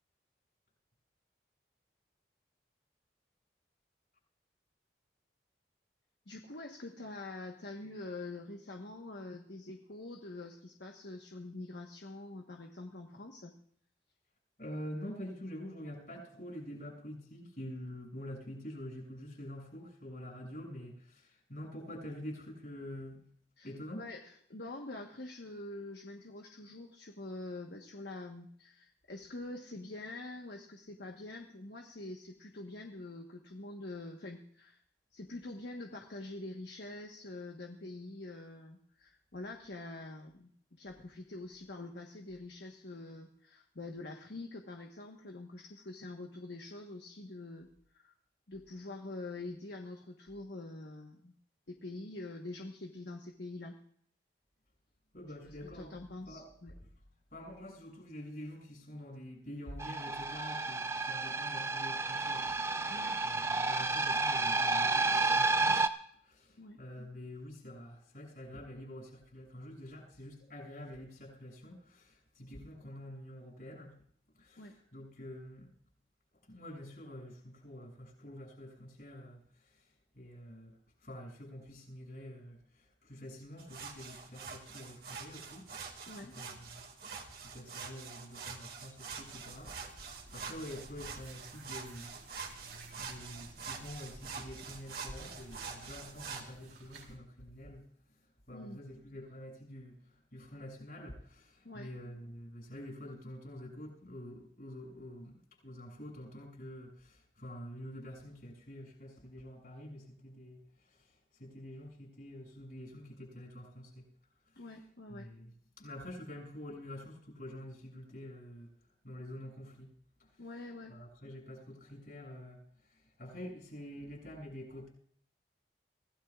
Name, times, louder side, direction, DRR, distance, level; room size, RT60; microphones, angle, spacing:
voice 1, 6.3-13.5 23.6-23.7 24.0-34.8 35.1-47.7 47.9-48.1 48.5-51.3 51.7-53.8 55.9-56.7 60.9-61.1 62.9-63.2 66.6-66.8 74.6-74.8 86.1-86.3 98.5-98.8 101.6-101.9 114.6-115.3 120.4-121.0, left 2 dB, 70° left, 2 dB, 1.3 m, -45 dB
voice 2, 14.6-23.2 23.6-24.0 55.1-56.9 57.3-65.9 66.2-73.9 74.4-75.7 76.5-86.9 87.4-92.2 92.5-97.9 98.5-114.1 114.5-114.6 115.1-118.7 119.0-119.9 120.2-120.4 120.9-124.9, left 1 dB, 50° left, 0 dB, 6.8 m, -47 dB
sound 1, 59.8-65.9, right 3 dB, 15° right, 0.5 m, -31 dB
sound 2, 83.6-96.4, right 5 dB, 55° right, 2.0 m, -46 dB
Putting on Foundation, 89.2-97.2, right 1 dB, 75° right, 3.7 m, -54 dB
24.5 x 16.5 x 2.4 m, 0.62 s
head